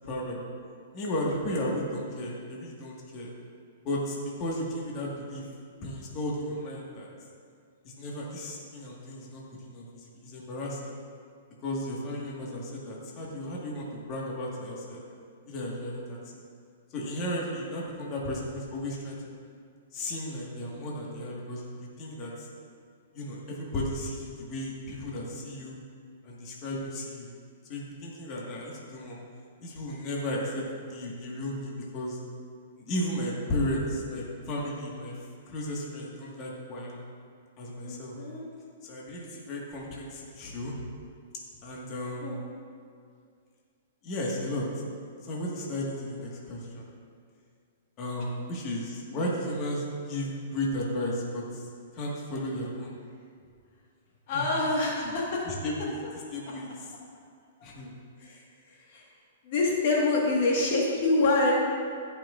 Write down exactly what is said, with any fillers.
problem. Meanwhile, people you are with don't care. They really don't care. But because you came with that belief pre-installed in your mind that it's never this thing I'm doing is not good enough. It's, it's embarrassing because your family members have said that. How do you how do you want to brag about it yourself? You that are driving taxi. So inherently, you now become that person who's always trying to seem like they are more than they are because you think that you know everybody sees you the way people that see you and describe you see you. So you're thinking that nah, I need to do more. These people will never accept the, the real me because even my parents, my family, my closest friends don't like who I am as myself. So I believe it's a very complex issue. And um, yes, a lot. So I'm going to slide into the next question. Um, which is why do humans give great advice but can't follow their own? Ah, This table, this table is this table is a shaky one.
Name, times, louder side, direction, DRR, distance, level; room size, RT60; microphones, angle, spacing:
voice 1, 0.1-0.4 0.9-3.3 3.8-5.5 5.8-7.1 7.8-10.9 11.6-15.0 15.5-16.2 16.9-19.2 19.9-21.7 22.0-22.5 23.1-25.8 26.2-27.3 27.7-29.2 29.6-32.2 32.8-35.2 35.4-37.0 37.6-38.1 38.8-40.7 41.6-42.4 44.0-44.6 45.2-46.9 48.0-51.7 51.9-52.9 54.3-55.1 55.4-56.9 57.6-57.9, left 1 dB, 35° left, -3 dB, 1.6 m, -34 dB
voice 2, 37.8-38.5 42.2-42.4 54.3-55.4 58.2-58.4 58.9-59.0 59.5-61.5, left 2 dB, 50° left, -3 dB, 1.6 m, -26 dB
17.5 x 5.9 x 2.5 m, 2.2 s
hypercardioid pair, 140°, 0 cm